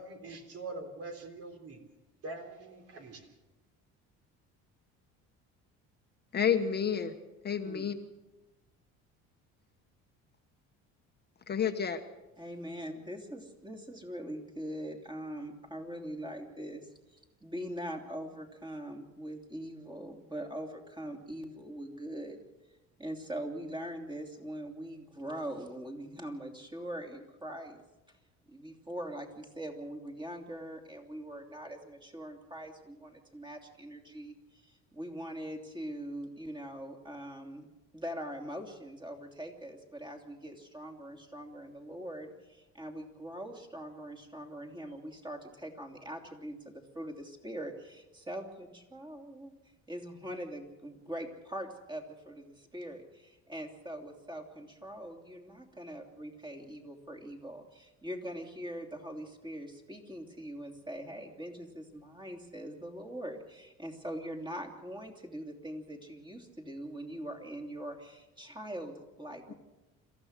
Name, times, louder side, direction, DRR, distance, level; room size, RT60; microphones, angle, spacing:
voice 1, 0.0-1.9 2.2-3.3, right 2 dB, 50° right, 5 dB, 3.6 m, -43 dB
voice 2, 6.3-7.2 7.4-7.9 11.5-12.0 69.5-69.6, left 7 dB, 30° left, 6 dB, 1.2 m, -30 dB
voice 3, 12.4-22.4 23.0-27.8 28.5-37.7 37.9-49.5 49.9-69.5, right 1 dB, 15° right, 3 dB, 3.0 m, -42 dB
26.5 x 15.0 x 6.7 m, 1.1 s
cardioid pair, 120°, 31 cm